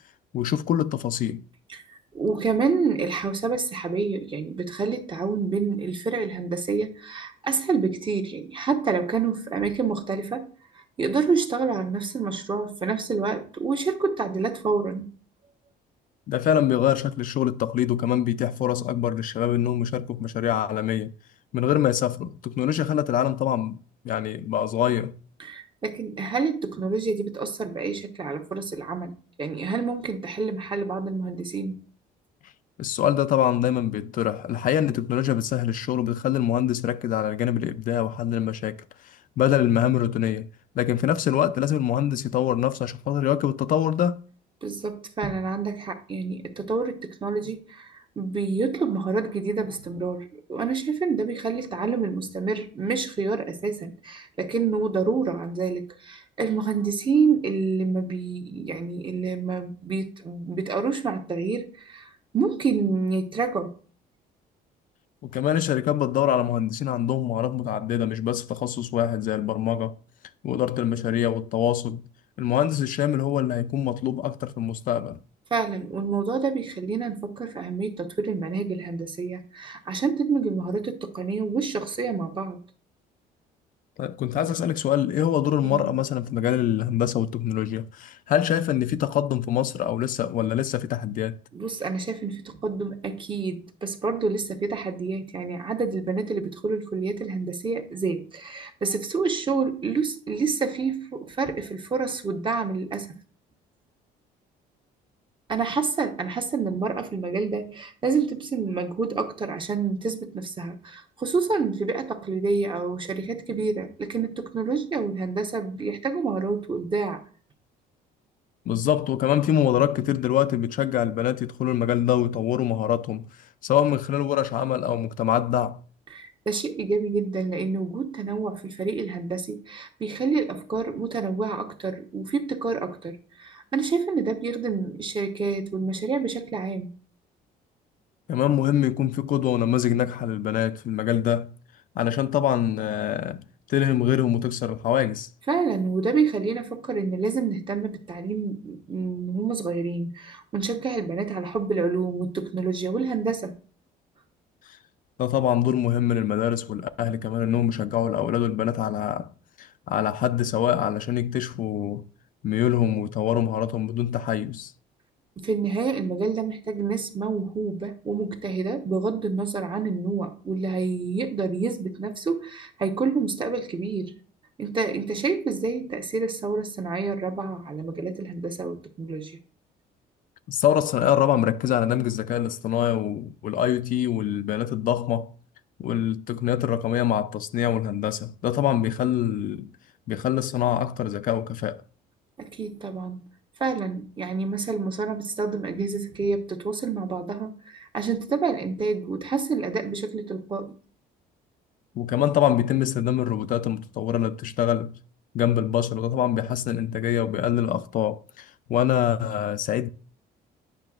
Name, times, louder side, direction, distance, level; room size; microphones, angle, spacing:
voice 1, 0.3-1.4 16.3-21.1 21.5-23.8 24.0-25.2 32.8-38.8 39.0-40.5 40.8-44.2 65.2-70.0 70.4-72.0 72.4-75.2 84.0-91.4 118.7-123.3 123.6-125.8 138.3-141.5 142.0-143.4 143.7-145.3 154.7-154.8 155.2-159.3 159.6-162.1 162.4-164.7 180.5-185.3 185.8-189.7 190.1-191.8 202.0-205.0 205.3-209.9, left 11 dB, 55° left, 0.4 m, -24 dB
voice 2, 2.1-10.5 11.0-15.1 25.4-29.1 29.4-31.8 44.6-63.7 75.5-82.6 85.6-85.9 91.5-103.1 105.5-117.2 126.1-136.9 145.5-153.5 165.4-174.1 174.6-179.4 192.4-193.2 193.6-200.8, right 4 dB, 30° right, 1.0 m, -28 dB
9.1 x 5.7 x 2.4 m
cardioid pair, 110°, 17 cm